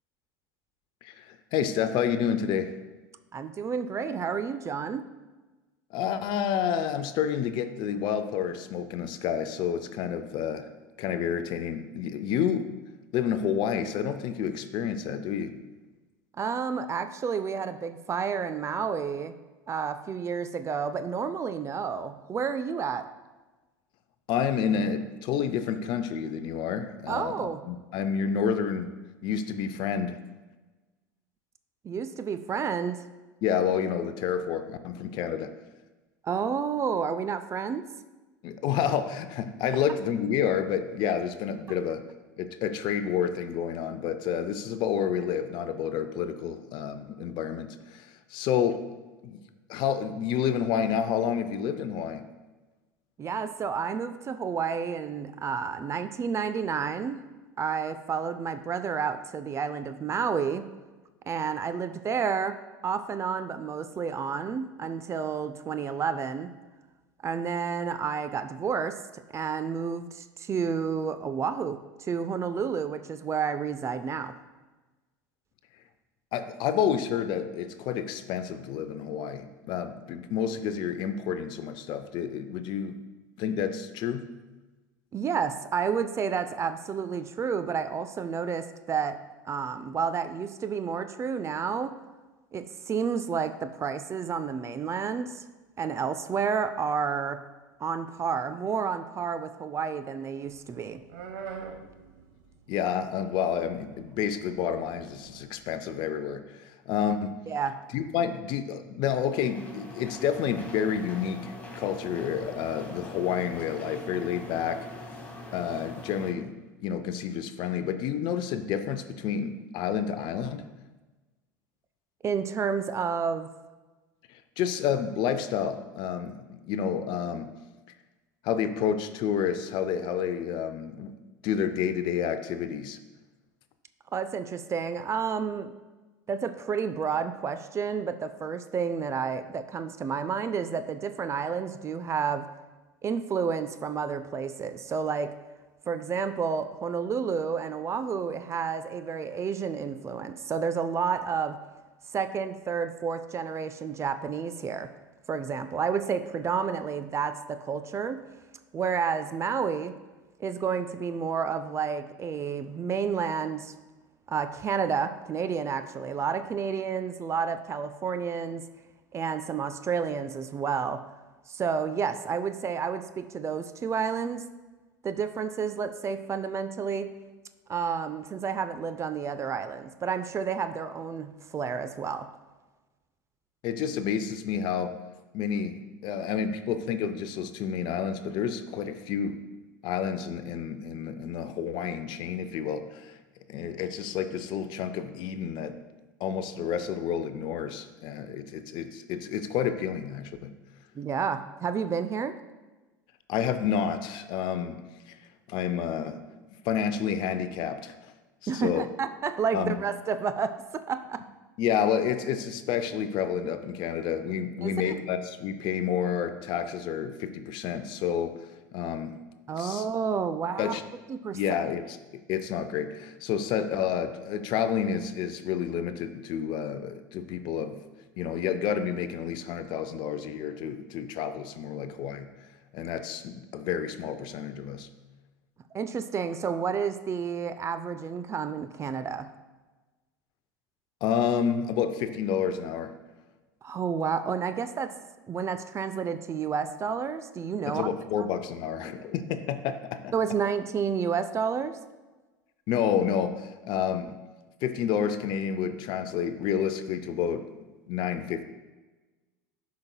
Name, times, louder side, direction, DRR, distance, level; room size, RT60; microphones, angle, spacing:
voice 1, 1.0-2.8 5.9-10.7 11.0-12.7 13.1-15.6 24.3-28.9 29.2-30.2 33.4-35.5 38.4-42.1 42.4-48.8 49.2-49.4 49.7-52.3 76.3-83.0 83.4-84.3 102.7-107.4 107.9-114.9 115.5-120.6 124.3-127.5 128.4-131.1 131.4-133.0 183.6-185.0 185.3-189.4 189.8-193.2 193.5-195.7 196.2-200.6 203.3-204.8 205.1-205.2 205.5-206.2 206.6-208.0 208.4-208.9 209.5-209.8 211.6-219.1 219.5-219.9 220.6-220.8 221.3-222.0 222.3-227.8 228.2-232.3 232.7-234.9 241.0-242.9 247.7-250.1 252.7-254.2 254.6-257.4 257.9-258.4, left 8 dB, 50° left, 11 dB, 0.5 m, -29 dB
voice 2, 3.3-5.0 16.4-19.3 19.7-23.1 27.1-27.6 31.8-33.0 36.2-37.9 53.2-57.2 57.6-60.7 61.3-62.6 62.8-66.5 67.2-74.3 85.1-89.2 89.5-92.0 92.5-95.4 95.8-97.4 97.8-101.0 107.5-107.7 122.2-123.5 134.1-135.7 136.3-142.5 143.0-145.3 145.9-151.6 152.1-154.9 155.3-158.2 158.7-160.0 160.4-163.7 164.3-168.7 169.1-171.0 171.5-174.5 175.0-177.1 177.7-182.3 200.9-202.3 208.5-211.2 214.6-214.7 219.5-220.7 221.1-221.6 235.7-239.3 243.6-244.9 245.3-247.9 248.2-248.3 250.1-251.8, right 6 dB, 30° right, 10 dB, 0.4 m, -30 dB
sound 1, 100.5-103.0 103.3-105.7, right 6 dB, 65° right, 0.9 m, -44 dB
sound 2, 109.1-116.3, left 1 dB, 15° left, 1.8 m, -43 dB
11.5 x 5.2 x 2.3 m, 1.2 s
hypercardioid pair, 80°, 10 cm